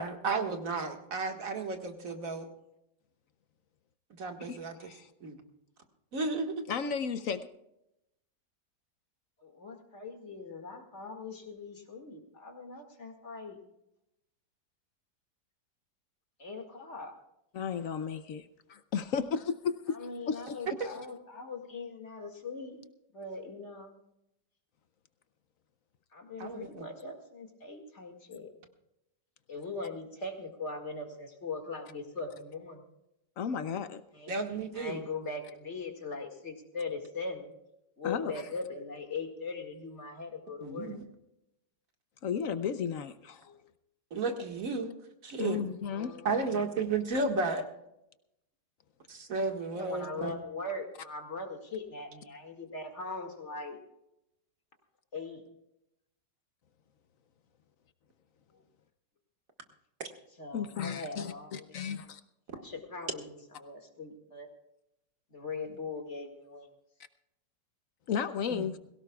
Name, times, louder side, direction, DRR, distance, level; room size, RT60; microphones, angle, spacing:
voice 1, 0.0-2.5 4.2-4.8 5.2-5.4 6.1-6.7 26.4-26.9 34.3-35.0 40.6-41.0 44.1-44.9 45.2-45.6 46.3-47.7 49.1-50.3 68.5-68.7, right 3 dB, 50° right, 4 dB, 2.1 m, -33 dB
voice 2, 4.5-5.1 6.7-7.4 17.5-20.0 20.3-20.6 33.4-34.0 38.0-38.3 42.2-43.5 45.4-46.1 60.5-62.2 68.1-68.8, left 7 dB, 60° left, 11 dB, 0.9 m, -34 dB
voice 3, 9.4-13.6 16.4-17.1 19.9-22.8 23.1-24.0 26.1-28.5 29.5-32.8 34.1-34.4 34.7-37.6 38.0-40.9 43.4-43.6 45.9-46.5 49.7-53.8 55.1-55.4 58.5-58.6 60.4-61.9 62.5-64.5 65.3-66.7, left 3 dB, 40° left, 4 dB, 2.3 m, -40 dB
21.5 x 17.5 x 2.3 m, 0.85 s
omnidirectional pair, 1.9 m